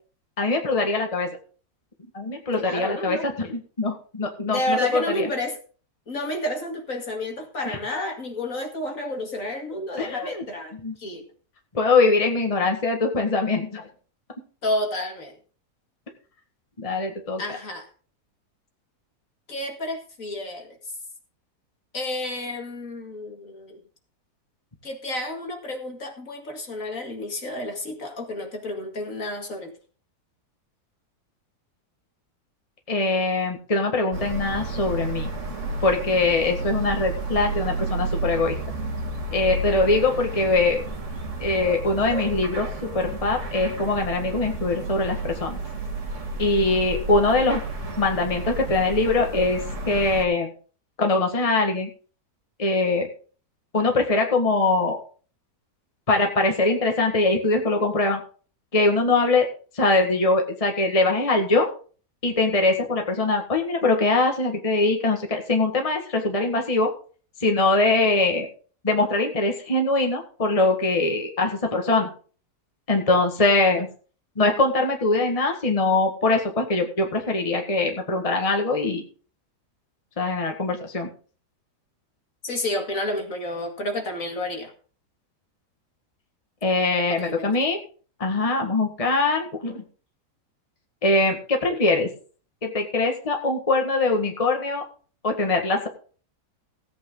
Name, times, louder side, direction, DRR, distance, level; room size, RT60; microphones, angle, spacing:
voice 1, 0.4-1.3 2.1-5.3 7.7-7.8 10.0-10.4 10.8-10.9 11.7-13.8 16.8-17.4 32.9-35.3 35.8-38.6 39.3-40.8 41.4-45.6 46.4-47.6 48.0-50.5 51.0-51.9 52.6-53.1 53.7-55.0 56.1-58.2 58.7-59.5 59.8-61.7 62.2-66.9 67.4-68.5 68.8-72.1 72.9-73.9 74.4-79.0 80.2-81.1 86.6-87.8 88.2-89.8 91.0-92.1 92.6-94.8 95.2-95.9, left 2 dB, 20° left, 3 dB, 1.7 m, -22 dB
voice 2, 2.6-3.3 4.5-5.6 6.1-11.3 14.6-15.4 17.4-17.9 19.5-20.8 21.9-23.8 24.8-29.7 82.4-84.7 87.1-87.5, left 1 dB, 50° left, 3 dB, 2.4 m, -30 dB
sound 1, 34.1-50.2, right 2 dB, 45° right, 2.2 m, -31 dB
16.5 x 8.7 x 3.9 m, 0.40 s
omnidirectional pair, 1.8 m